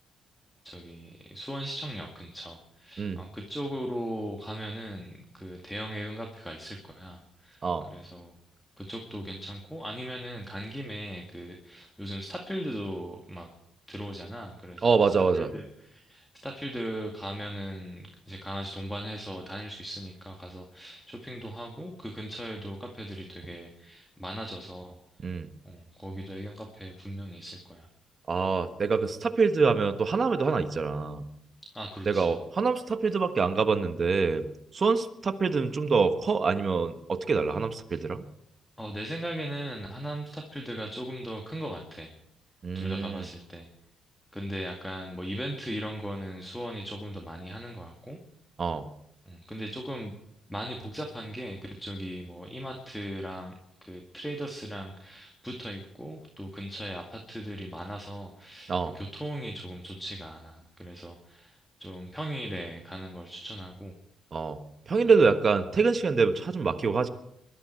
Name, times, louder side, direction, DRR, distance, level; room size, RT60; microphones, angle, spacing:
voice 1, 0.6-8.3 8.8-13.5 13.9-14.9 15.3-25.4 25.6-27.9 31.7-32.4 37.9-38.0 38.8-42.2 42.7-43.7 44.3-48.2 49.3-50.1 50.5-53.5 53.8-63.9, equal, 5° left, 2 dB, 2.1 m, -38 dB
voice 2, 14.8-15.5 25.2-25.5 28.3-31.2 32.1-34.5 34.7-38.2 42.6-43.2 48.6-48.9 58.7-59.0 64.3-67.1, right 4 dB, 40° right, 8 dB, 1.4 m, -25 dB
21.0 x 12.5 x 4.6 m, 0.79 s
cardioid pair, 90°, 0 cm